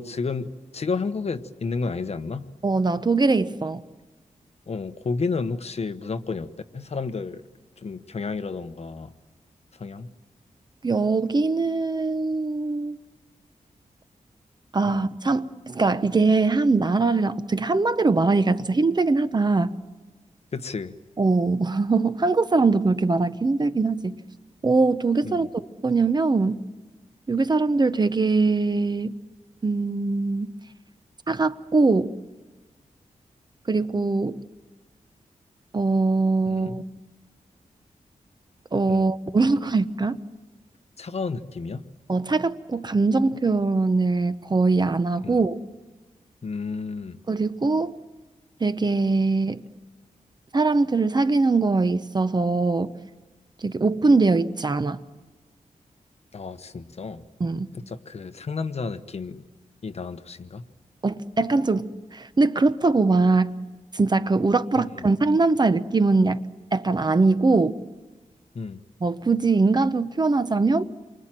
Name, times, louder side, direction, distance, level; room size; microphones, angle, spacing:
voice 1, 0.0-2.4 4.7-7.4 7.8-9.1 9.8-10.1 14.8-14.9 20.5-20.9 25.2-25.5 36.4-36.8 38.9-39.0 41.0-41.8 45.2-45.4 46.4-47.2 56.3-57.2 57.9-59.4 59.8-60.6 64.8-65.1 68.5-68.8, left 4 dB, 50° left, 1.1 m, -31 dB
voice 2, 2.6-3.8 10.8-13.0 14.7-19.7 21.2-24.2 24.6-25.5 25.8-26.6 27.3-29.2 29.6-30.5 31.3-32.1 33.7-34.4 35.7-36.8 38.7-40.2 42.1-45.6 47.3-48.0 48.6-49.6 50.5-52.9 53.6-55.0 57.4-57.7 61.0-63.6 63.9-66.4 66.7-67.7 69.0-70.9, right 3 dB, 30° right, 0.9 m, -22 dB
29.0 x 24.5 x 7.6 m
wide cardioid pair, 110°, 13 cm